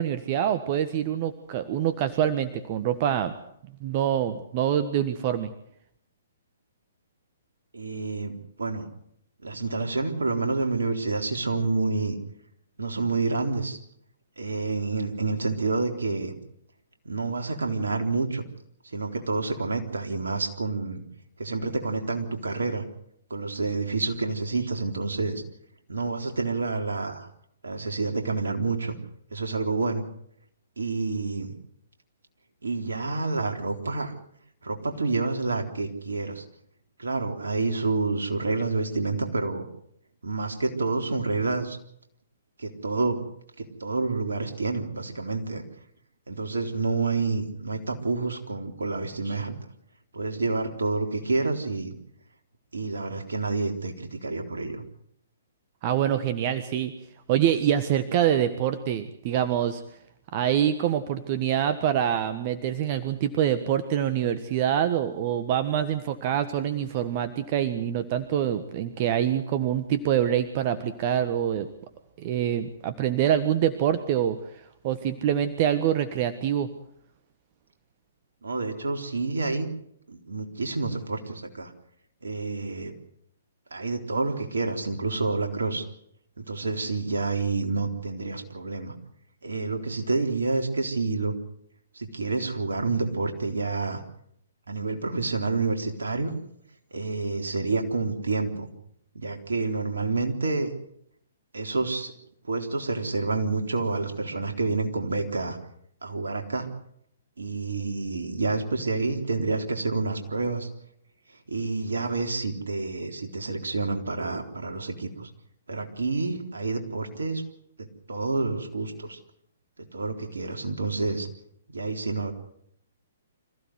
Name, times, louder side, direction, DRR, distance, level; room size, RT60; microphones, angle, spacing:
voice 1, 0.0-3.3 3.8-5.5 55.8-56.9 57.3-59.8 60.3-71.7 72.2-76.7, right 10 dB, 40° right, 11 dB, 1.5 m, -25 dB
voice 2, 7.7-8.9 9.4-12.2 12.8-13.8 14.4-16.4 17.0-18.4 18.8-21.0 21.4-22.8 23.3-25.4 25.9-27.3 27.6-29.0 29.3-30.0 30.8-31.5 32.6-34.1 34.6-36.4 37.0-39.7 40.2-41.8 42.6-43.2 43.6-45.6 46.3-49.6 50.1-52.0 52.7-54.8 78.4-79.7 80.1-81.7 82.2-82.9 83.7-85.9 86.4-88.9 89.4-91.3 91.9-94.0 94.7-96.3 96.9-98.7 99.1-100.7 101.5-102.1 102.5-105.6 106.0-106.7 107.4-110.7 111.5-115.3 115.7-117.4 117.8-119.2 119.8-121.3 121.7-122.3, right 3 dB, 70° right, 4 dB, 3.8 m, -28 dB
26.0 x 15.5 x 8.1 m, 0.71 s
figure-of-eight pair, 125°, 0 cm